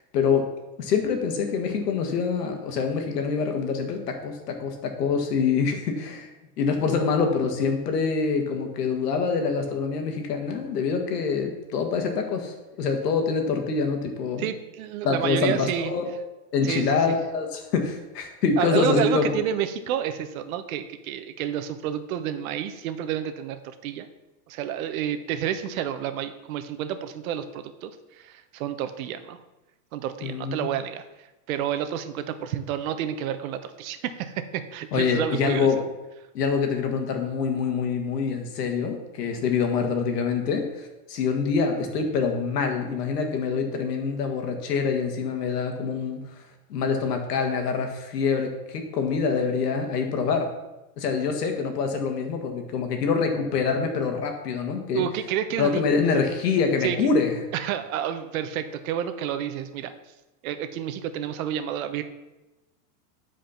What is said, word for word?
Pero siempre pensé que México nos iba, o sea, un mexicano iba a recomendar siempre tacos, tacos, tacos y, y no es por ser malo, pero siempre como que dudaba de la gastronomía mexicana debido a que todo parece tacos, o sea, todo tiene tortilla, ¿no? Tipo Sí, la tacos al mayoría sí. pastor, Sí, sí, sí. enchiladas y Al- cosas Algo, así algo que tiene como, México es eso, ¿no? Que, que, que, que los subproductos del maíz siempre deben de tener tortilla. O sea, la- eh, te seré sincero, la may- como el cincuenta por ciento de los productos son tortilla, ¿no? Son tortilla, no te lo voy a mm, negar. Pero el otro cincuenta por ciento no tiene que ver con la tortilla. Eso es oye, algo y curioso. algo, y algo que te quiero preguntar muy, muy, muy, muy en serio, que es debido a muerte prácticamente. Si un día estoy pero mal, imagina que me doy tremenda borrachera y encima me da como un mal estomacal, me agarra fiebre, ¿qué comida debería ahí probar? O sea, yo sé que no puedo hacer lo mismo porque como que quiero recuperarme pero rápido, ¿no? Uh, ¿qué, Que qué quieres algo que me dé di- energía, que me Sí, cure. ah, perfecto, qué bueno que lo dices. Mira, eh, aquí en México tenemos algo llamado la birria.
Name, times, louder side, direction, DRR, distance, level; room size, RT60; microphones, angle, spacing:
voice 1, 0.1-0.5 0.8-6.3 6.6-14.5 15.0-16.0 16.5-19.2 30.2-30.7 34.9-35.8 36.3-46.2 46.7-50.5 51.0-55.0 55.6-57.3, left 5 dB, 90° left, 4 dB, 2.0 m, -25 dB
voice 2, 14.4-15.9 16.6-17.0 18.6-24.1 24.5-29.4 29.9-35.7 54.9-55.8 56.8-57.1 57.5-59.9 60.4-62.0, right 9 dB, 60° right, 10 dB, 1.0 m, -30 dB
10.5 x 5.0 x 5.8 m, 1.0 s
supercardioid pair, 145°, 46 cm